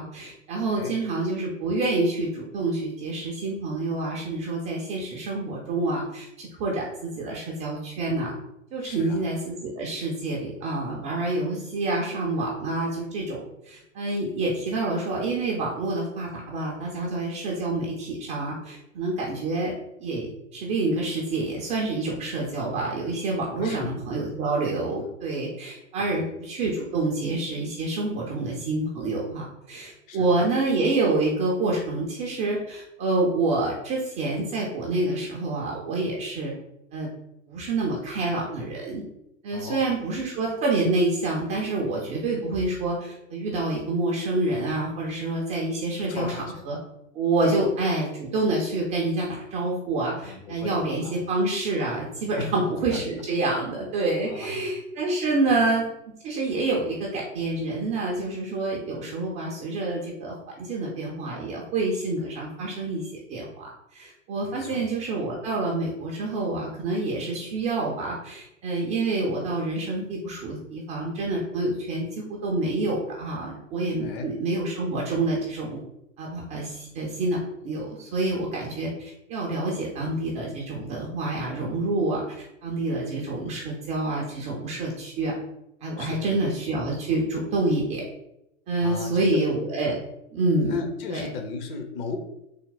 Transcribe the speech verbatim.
然后对。经常就是不愿意去主动去结识新朋友啊，甚至说在现实生活中啊，去拓展自己的社交圈呐，就沉浸是啊。在自己的世界里，啊，玩儿玩儿游戏啊，上网啊，就这种。嗯，也提到了说因为网络的发达吧，大家在社交媒体上啊，可能感觉也是另一个世界，也算是一种社交吧，有一些网络上是。的朋友交流，对，反而不去主动结识一些生活中的新朋友哈。是。我呢，也有一个过程，其实，呃，我之前在国内的时候啊，我也是，呃，不是那么开朗的人。呃，虽哦。然不是说特别内向，但是我绝对不会说，呃，遇到一个陌生人啊，或者是说在一些社交冲上去。场合，我就，哎，主动地去跟人家打招呼啊，啊，不呃，会的，啊。要联系方式啊，基本上不会是这样的，对。啊。但是呢，其实也有一个改变，人呢，就是说有时候吧，随着这个环境的变化，也会性格上发生一些变化。我发现没错。就是我到了美国之后啊，可能也是需要吧，呃，因为我到人生地不熟的地方，真的朋友圈几乎都没有了哈，我也哎。没没有生活中的这种，呃，朋呃，新呃，新的朋友，所以我感觉要了解当地的这种文化呀，融入啊，当地的这种社交啊，这种社区啊，哎，我还是。真的需要去主动一点。嗯，啊，这个所以，呃嗯，嗯，这个是对。等于是某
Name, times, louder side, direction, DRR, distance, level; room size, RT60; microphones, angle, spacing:
voice 1, 0.0-8.3 8.7-19.7 20.0-20.3 20.5-36.5 36.9-37.1 37.5-39.0 39.4-46.4 46.7-46.8 47.1-55.9 56.2-75.8 76.2-77.4 77.6-82.4 82.6-85.3 85.8-88.1 88.7-90.0 90.3-90.7 91.1-91.2, right 2 dB, 20° right, -2 dB, 0.3 m, -27 dB
voice 2, 0.6-1.0 8.8-9.2 23.6-23.9 26.0-26.3 30.1-30.4 39.5-39.8 46.1-46.6 47.4-47.6 50.2-51.2 52.4-52.6 52.9-53.0 53.5-53.6 54.2-54.6 55.5-55.6 64.4-64.9 74.0-74.3 86.0-86.4 88.8-89.5 90.7-92.2, left 4 dB, 45° left, 5 dB, 0.7 m, -36 dB
3.5 x 2.1 x 3.8 m, 0.84 s
hypercardioid pair, 105°, 39 cm